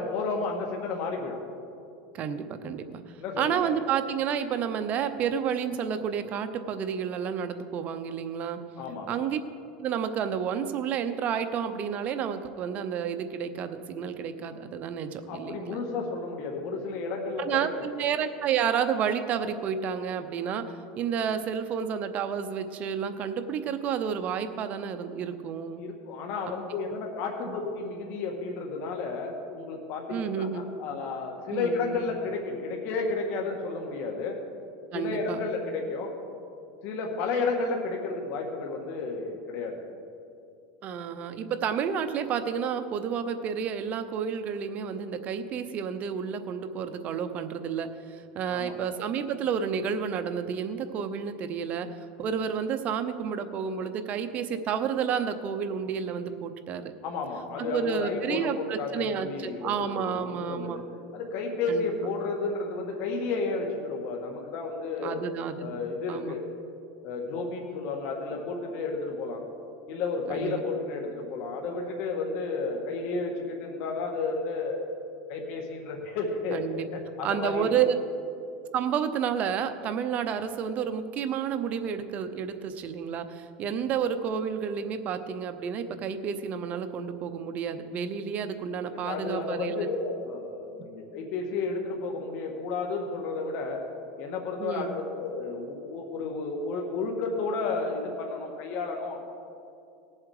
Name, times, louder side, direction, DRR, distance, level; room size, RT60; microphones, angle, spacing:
voice 1, 0.0-1.4 3.2-3.7 8.8-9.2 15.3-17.9 25.8-34.4 34.9-36.1 36.8-39.8 48.5-48.8 57.0-60.8 61.1-65.2 65.6-66.5 67.0-69.4 69.9-74.8 75.3-76.6 76.9-77.7 88.8-93.8 94.2-99.2, left 3 dB, 55° left, 1 dB, 1.8 m, -32 dB
voice 2, 2.1-8.6 9.1-9.4 9.8-15.8 17.4-25.8 27.4-27.6 30.1-30.8 31.5-32.0 34.9-35.4 40.8-56.9 57.6-60.8 61.7-61.8 65.0-65.8 66.1-66.3 70.3-70.6 76.5-76.8 77.2-78.0 78.7-89.9 94.6-95.0, right 7 dB, 35° right, 8 dB, 0.8 m, -30 dB
17.5 x 7.4 x 4.9 m, 2.4 s
supercardioid pair, 140°, 4 cm